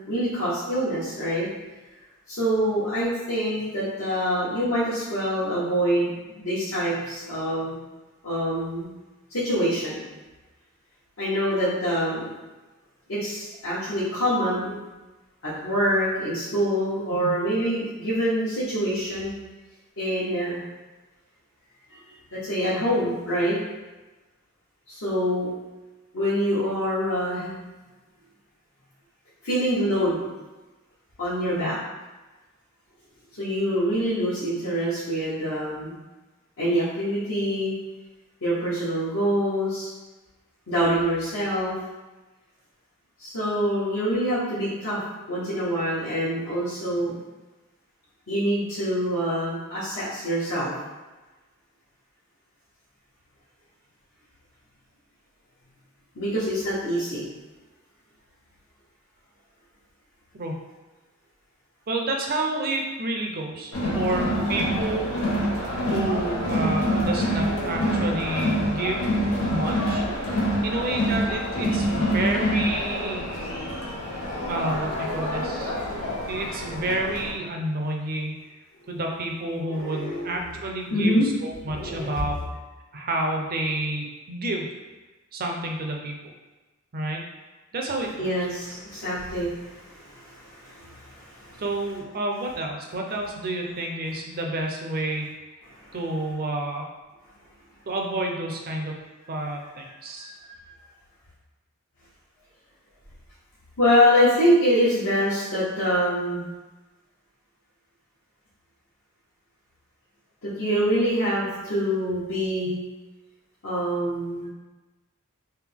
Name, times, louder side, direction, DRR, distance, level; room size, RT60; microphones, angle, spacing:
voice 1, 0.1-1.5 2.3-7.8 8.2-8.9 9.3-10.0 11.2-12.3 13.1-14.8 15.4-19.3 20.0-20.6 21.9-22.0 22.3-23.6 24.9-25.5 26.1-27.6 29.4-30.2 31.2-31.7 33.4-35.9 36.6-37.7 38.4-39.9 40.7-41.7 43.2-45.0 45.3-47.2 48.3-50.7 56.1-57.2 79.6-80.3 80.9-81.2 81.7-82.3 88.2-91.6 95.7-95.9 100.2-100.7 103.8-106.5 110.4-112.8 113.6-114.5, equal, 65° left, -12 dB, 1.1 m, -25 dB
voice 2, 61.9-65.1 65.9-69.1 69.4-73.2 74.5-75.8 76.3-78.4 78.9-82.4 82.9-84.7 85.3-86.2 86.9-87.2 87.7-88.3 91.6-95.3 95.9-96.9 97.9-100.4 112.6-112.7, right 1 dB, 45° right, 1 dB, 0.5 m, -29 dB
Crowd, 63.7-77.3, equal, 90° left, 0.8 m, -26 dB
3.5 x 2.7 x 3.5 m, 1.2 s
head